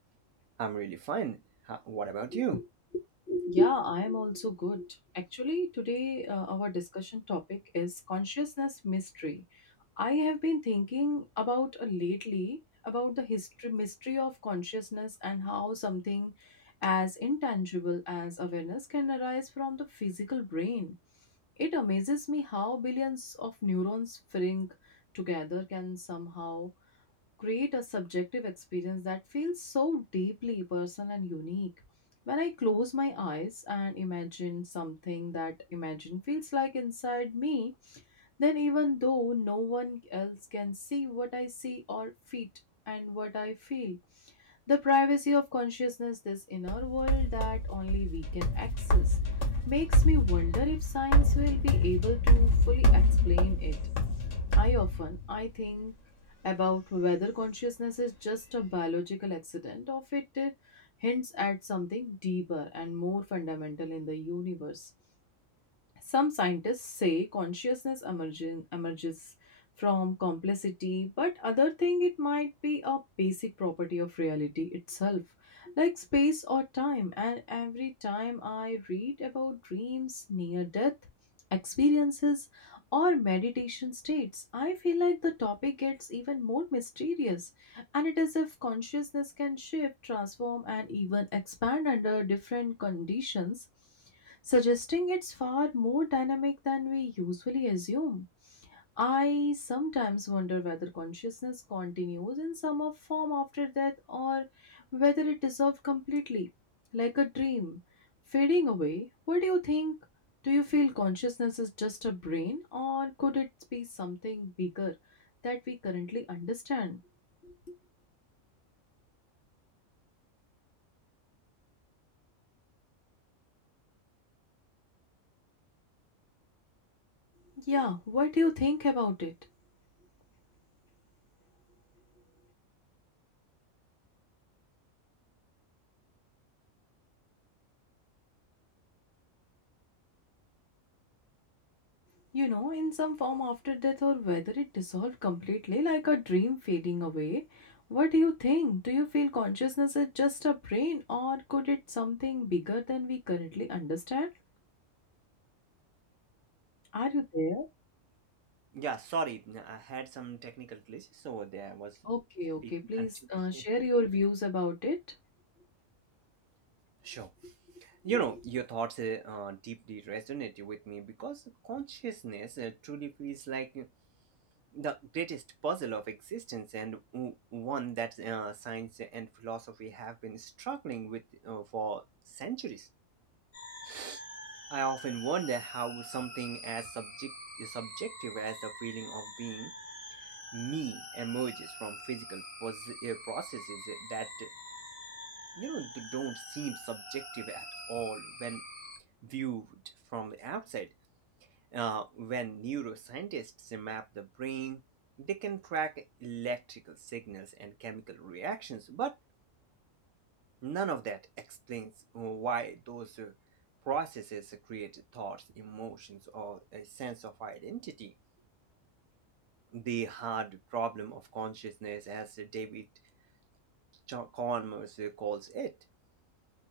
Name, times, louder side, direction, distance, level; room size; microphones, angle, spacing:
voice 1, 0.6-2.6 158.7-162.0 162.6-163.1 163.5-163.6 167.0-167.3 167.8-173.9 174.7-182.0 182.4-182.9 183.8-184.2 184.7-187.3 187.6-189.7 190.5-194.5 195.6-198.6 199.2-199.8 200.1-200.9 201.7-204.8 205.2-209.2 210.6-211.2 211.7-213.3 213.9-218.1 219.7-222.9 224.1-225.8, right 7 dB, 75° right, 1.0 m, -37 dB
voice 2, 3.3-4.8 5.1-9.4 10.0-12.6 12.8-16.3 16.8-20.9 21.6-24.7 25.1-26.7 27.4-31.7 32.3-37.7 38.4-42.5 42.9-44.0 44.7-49.1 49.7-53.8 54.5-55.9 56.4-64.9 66.1-69.1 69.8-75.2 75.5-80.9 81.5-93.6 94.3-98.2 98.7-106.5 106.9-107.8 108.3-109.9 110.4-114.9 115.4-117.0 127.6-129.3 142.3-154.3 156.9-157.6 162.0-165.0, left 3 dB, 50° left, 0.8 m, -31 dB
sound 1, 46.7-55.5, left 1 dB, 70° left, 1.2 m, -26 dB
sound 2, 183.5-199.0, left 1 dB, 30° left, 1.2 m, -46 dB
2.7 x 2.3 x 2.7 m
omnidirectional pair, 1.4 m